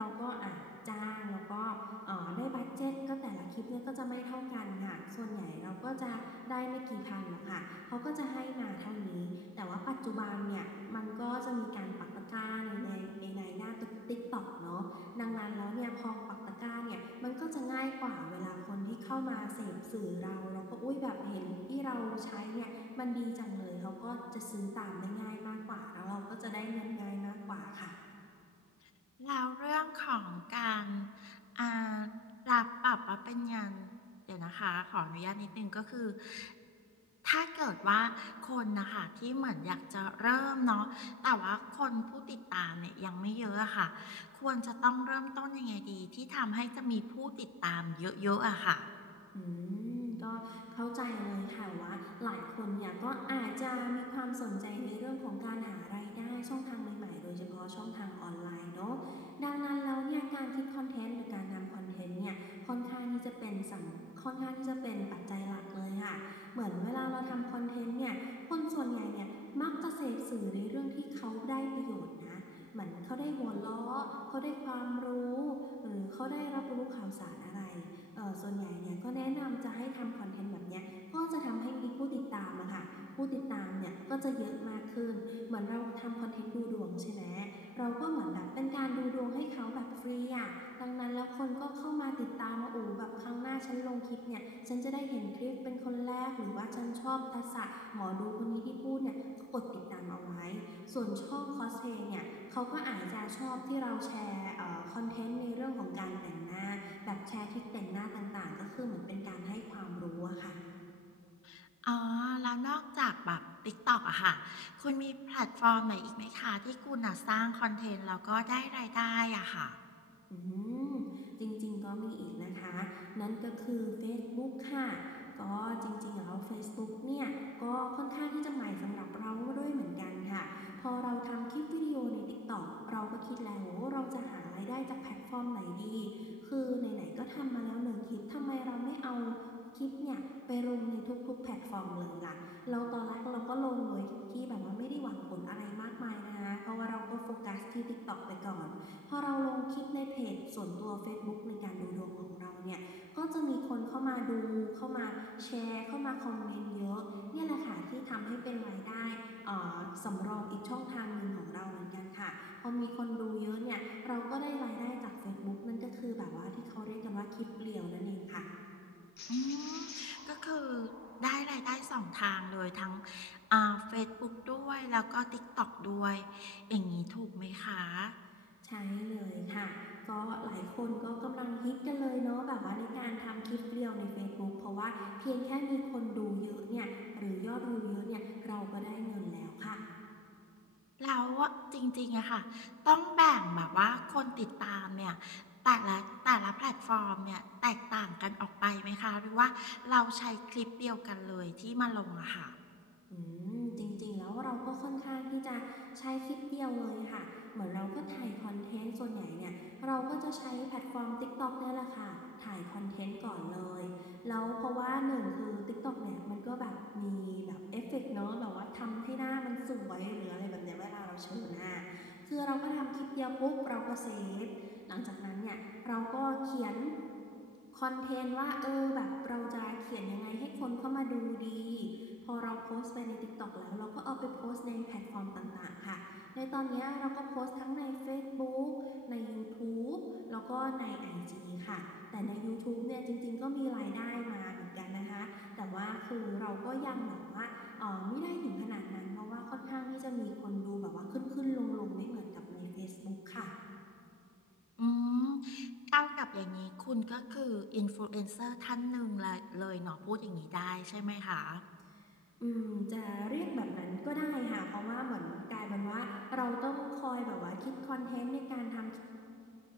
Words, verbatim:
เราก็อ่ะจ้างแล้วก็ได้บัดเจ็ตก็แต่ละคลิปเนี่ยก็จะไม่เท่ากันค่ะส่วนใหญ่เราก็จะได้ไม่กี่พันหรอกค่ะเขาก็จะให้มาเท่านี้แต่ว่าปัจจุบันเนี่ยมันก็จะมีการปักตะกร้าในในในในหน้าติ๊กต็อกเนาะดังนั้นแล้วเนี่ยพอปักตะกร้าเนี่ยมันก็จะง่ายกว่าเวลาคนที่เข้ามาเสพสื่อเราเราก็อุ้ยแบบเห็นที่เราใช้เนี่ยมันดีจังเลยเขาก็จะซื้อตามได้ง่ายมากกว่าแล้วเราก็จะได้เงินง่ายมากกว่าค่ะแล้วเรื่องของการอ่ารับปรับว่าเป็นงานเดี๋ยวนะคะขออนุญาตนิดนึงก็คือถ้าเกิดว่าคนนะคะที่เหมือนอยากจะเริ่มเนาะแต่ว่าคนผู้ติดตามเนี่ยยังไม่เยอะอะค่ะควรจะต้องเริ่มต้นยังไงดีที่ทำให้จะมีผู้ติดตามเยอะๆอะค่ะอืมก็เข้าใจเลยค่ะว่าหลายคนเนี่ยก็อาจจะมีความสนใจในเรื่องของการหารายได้ช่องทางใหม่ๆโดยเฉพาะช่องทางออนไลน์เนาะดังนั้นแล้วเนี่ยการคิดคอนเทนต์หรือการนำคอนเทนต์เนี่ยค่อนข้างที่จะเป็นสำค่อนข้างที่จะเป็นปัจจัยหลักเลยค่ะเหมือนเวลาเราทำคอนเทนต์เนี่ยคนส่วนใหญ่เนี่ยมักจะเสพสื่อในเรื่องที่เขาได้ประโยชน์นะเหมือนเขาได้หัวเราะเขาได้ความรู้หรือเขาได้รับรู้ข่าวสารอะไรเออส่วนใหญ่เนี่ยก็แนะนำจะให้ทำคอนเทนต์แบบนี้ก็จะทำให้มีผู้ติดตามอะค่ะผู้ติดตามเนี่ยก็จะเยอะมากขึ้นเหมือนเราทำคอนเทนต์ดูดวงใช่ไหมเราก็เหมือนแบบเป็นการดูดวงให้เขาแบบฟรีอะดังนั้นแล้วคนก็เข้ามาติดตามว่าโอ้แบบครั้งหน้าฉันลงคลิปเนี่ยฉันจะได้เห็นคลิปเป็นคนแรกหรือว่าฉันชอบทักษะหมอดูคนนี้ที่พูดเนี่ยก็กดติดตามเอาไว้ส่วนช่องคอสเพลย์เนี่ยเขาก็อาจจะชอบที่เราแชร์คอนเทนต์ในเรื่องของการแต่งหน้าแบบแชร์ทริคแต่งหน้าต่างๆก็คือเหมือนเป็นการให้ความรู้อะค่ะอ๋อแล้วนอกจากแบบ ติ๊กต็อก อะค่ะคุณมีแพลตฟอร์มไหนอีกไหมคะที่คุณน่ะสร้างคอนเทนต์แล้วก็ได้รายได้อะค่ะอืมจริงๆก็มีอีกนะคะนั่นก็คือ Facebook ค่ะก็จริงๆแล้ว Facebook เนี่ยก็ค่อนข้างที่จะใหม่สำหรับเราด้วยเหมือนกันค่ะพอเราทำคลิปวิดีโอใน ติ๊กต็อก เราก็คิดแล้วเราจะหารายได้จากแพลตฟอร์มไหนดีคือไหนๆก็ทำมาแล้วหนึ่งคลิปทำไมเราไม่เอาคลิปเนี่ยไปลงในทุกๆแพลตฟอร์มเลยล่ะเราตอนแรกเราก็ลงโดยที่แบบว่าไม่ได้หวังผลอะไรมากมายนะคะเพราะว่าเราก็โฟกัสที่ ติ๊กต็อก ไปก่อนพอเราลงคลิปในเพจส่วนตัว Facebook ในการดูดวงของเราเนี่ยก็จะมีคนเข้ามาดูเข้ามาแชร์เข้ามาคอมเมนต์เยอะเนี่ยแหละค่ะที่ทำให้เป็นรายได้สำรองอีกช่องทางหนึ่งของเราเหมือนกันค่ะพอมีคนดูเยอะเนี่ยเราก็ได้รายได้จาก Facebook นั่นก็คือแบบว่าที่เขาเรียกกันว่าคลิปเรียวนั่นเองค่ะอืมก็คือได้รายได้สองทางเลยทั้งอ่าเฟซบุ๊กด้วยแล้วก็ ติ๊กต็อก ด้วยอย่างนี้ถูกไหมคะใช่เลยค่ะก็หลายคนก็กำลังฮิตกันเลยเนาะแบบว่าในการทำคลิปเรียวใน Facebook เพราะว่าเพียงแค่มีคนดูเยอะเนี่ยหรือยอดวิวเยอะเนี่ยเราก็ได้เงินแล้วค่ะแล้วจริงๆอะค่ะต้องแบ่งแบบว่าคนติดตามเนี่ยแต่ละแต่ละแพลตฟอร์มเนี่ยแตกต่างกันออกไปไหมคะหรือว่าเราใช้คลิปเดียวกันเลยที่มาลงอะค่ะอืมจริงๆแล้วเราก็ค่อนข้างที่จะใช้คลิปเดียวเลยค่ะเหมือนเราก็ถ่ายคอนเทนต์ส่วนใหญ่เนี่ยเราก็จะใช้แพลตฟอร์ม ติ๊กต็อก เนี่ยแหละค่ะถ่ายคอนเทนต์ก่อนเลยแล้วเพราะว่าหนึ่งคือ ติ๊กต็อก เนี่ยมันก็แบบมีแบบเอฟเฟกต์เนาะแบบว่าทำให้หน้ามันสวยหรืออะไรแบบเนี้ยเวลาเราโชว์หน้าคือเราก็ทำคลิปเดียวปุ๊บเราก็เซฟหลังจากนั้นเนี่ยเราก็เขียนคอนเทนต์ว่าเออแบบเราจะเขียนยังไงให้คนเข้ามาดูดีพอเราโพสต์ไปใน ติ๊กต็อก แล้วเราก็เอาไปโพสต์ในแพลตฟอร์มต่างๆค่ะในตอนนี้เราก็โพสต์ทั้งใน Facebook ใน YouTube แล้วก็ใน ไอ จี ค่ะแต่ใน YouTube เนี่ยจริงๆก็มีรายได้มาเหมือนกันนะคะแต่ว่าคือเราก็ยังแบบว่าเออไม่ได้ถึงขนาดนั้นเพราะว่าค่อนข้างที่จะมีคนดูแบบว่าขึ้นๆลงๆไม่เหมือนกับใน Facebook ค่ะอืมเท่ากับอย่างนี้คุณก็คืออินฟลูเอนเซอร์ท่านหนึ่งเลยเลยเนาะพูดอย่างนี้ได้ใช่ไหมคะอืมจะเรียกแบบนั้นก็ได้ค่ะเพราะว่าเหมือนกลายเป็นว่าเราต้องคอยแบบว่าคิดคอนเทนต์ในการทำ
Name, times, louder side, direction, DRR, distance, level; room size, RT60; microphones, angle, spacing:
voice 1, 0.0-16.2 16.6-28.0 49.3-110.6 120.3-168.5 178.6-189.9 203.1-227.0 227.7-241.8 242.1-253.5 261.9-262.0 262.4-269.0, left 1 dB, 15° left, 1 dB, 1.7 m, -39 dB
voice 2, 29.2-32.1 32.5-33.9 34.3-36.5 37.2-48.9 111.4-119.8 169.3-170.9 171.2-178.2 191.0-202.5 254.8-261.6, left 5 dB, 65° left, 14 dB, 0.7 m, -35 dB
sound 1, 169.2-174.7 175.2-176.4, left 4 dB, 50° left, 5.1 m, -52 dB
23.0 x 16.5 x 7.2 m, 2.7 s
head